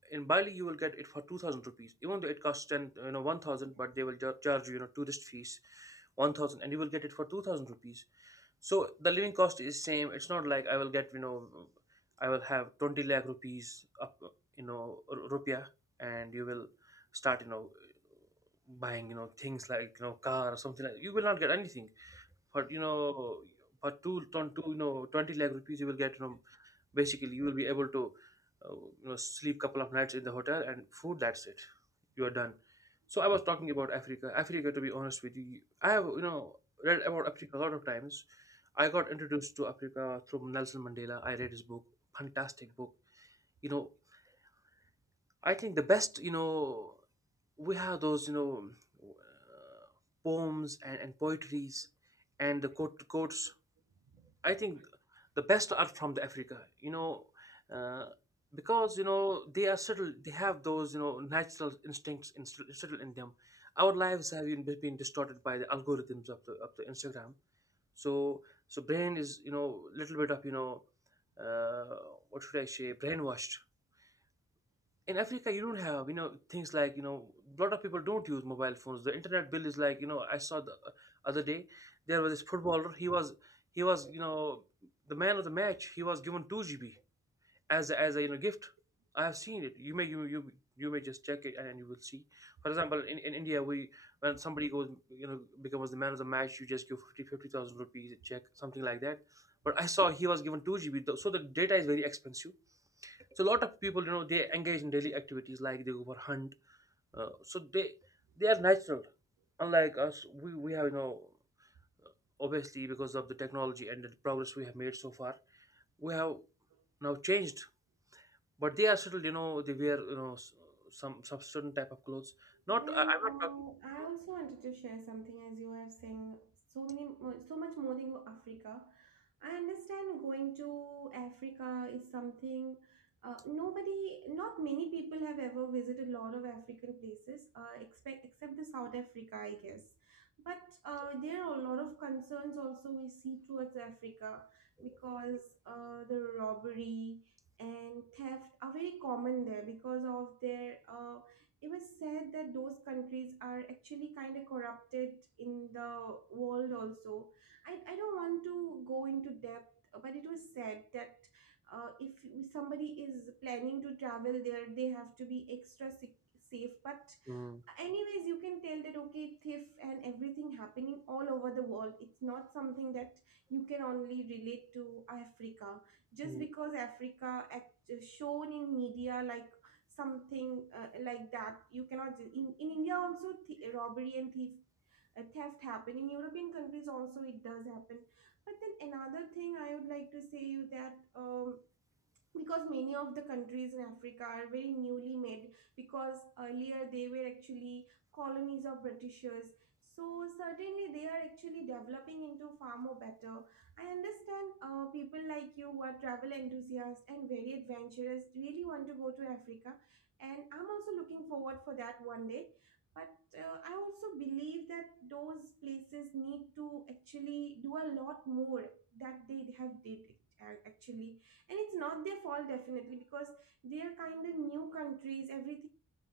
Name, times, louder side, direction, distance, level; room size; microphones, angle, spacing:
voice 1, 0.0-11.7 12.2-14.3 14.6-15.7 16.0-16.7 16.9-17.9 18.7-22.3 22.5-23.5 23.8-28.3 28.6-31.7 32.2-32.5 33.1-36.5 36.8-41.8 42.1-42.9 43.2-43.3 43.6-43.9 45.4-46.9 47.6-48.7 49.0-49.9 50.2-51.9 52.4-53.5 54.4-54.8 55.4-58.1 58.5-67.3 68.0-68.4 68.7-70.8 71.4-73.6 75.1-84.6 85.1-87.0 87.7-88.7 89.1-99.2 99.6-102.5 103.0-106.5 107.1-107.9 108.4-109.0 109.6-111.3 112.0-112.1 112.4-115.4 116.0-116.4 117.0-117.7 118.1-118.3 118.6-123.5 124.0-124.1 167.3-167.6 176.2-176.5, right 1 dB, 10° right, 0.8 m, -36 dB
voice 2, 122.7-126.5 126.7-166.1 166.5-184.6 184.9-191.6 192.3-225.7, right 7 dB, 85° right, 0.8 m, -42 dB
7.4 x 3.6 x 5.6 m
cardioid pair, 50°, 33 cm